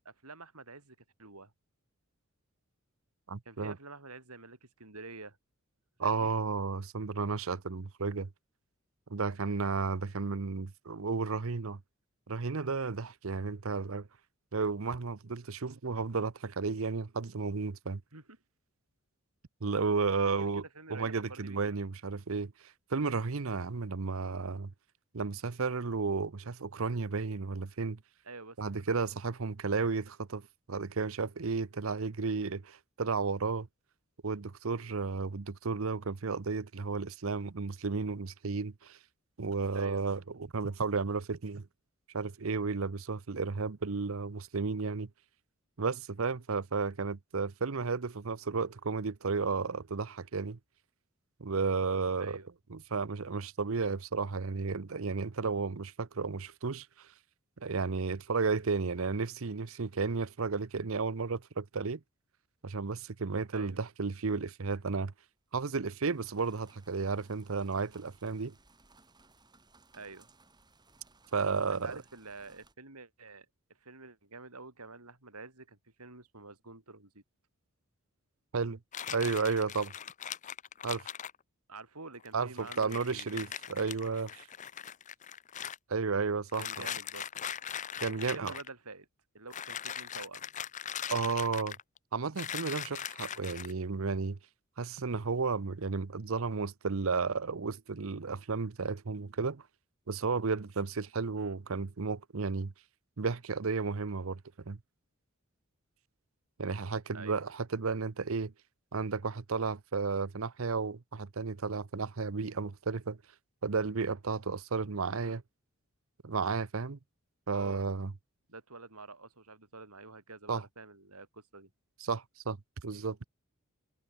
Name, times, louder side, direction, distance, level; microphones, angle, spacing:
voice 1, 0.0-1.5 3.4-5.4 6.0-6.3 18.1-18.2 20.4-20.5 20.7-21.8 28.2-28.6 28.9-29.0 39.7-40.0 52.2-52.5 63.5-63.8 69.9-70.3 71.7-73.5 73.8-77.2 81.7-83.3 86.6-87.3 88.2-89.1 89.3-90.4 101.4-101.6 107.1-107.4 115.2-115.4 117.5-117.8 118.5-121.7, right 3 dB, 90° right, 5.0 m, -48 dB
voice 2, 3.3-3.7 6.0-8.3 9.1-11.8 12.3-14.1 14.5-18.0 19.6-20.6 20.9-22.5 22.9-24.7 25.1-28.0 28.6-33.7 34.2-39.0 39.4-41.7 42.1-45.1 45.8-50.6 51.4-52.4 52.7-57.1 57.6-62.0 62.6-65.1 65.5-68.5 71.3-72.0 78.5-78.8 79.1-79.9 80.8-81.1 82.3-84.5 85.9-86.9 88.0-88.5 91.1-91.8 92.1-94.4 94.8-99.6 100.1-102.7 103.2-104.4 104.7-104.8 106.6-108.5 108.9-113.2 113.6-115.4 116.2-117.0 117.5-118.1 120.5-120.6 122.0-122.6 122.8-123.2, right 4 dB, 65° right, 0.7 m, -33 dB
sound 1, 65.5-72.7, right 3 dB, 20° right, 4.0 m, -63 dB
sound 2, 78.9-81.3 82.2-82.3 82.6-85.8 86.5-88.7 89.5-92.0 92.4-93.7, left 9 dB, 35° left, 0.5 m, -40 dB
head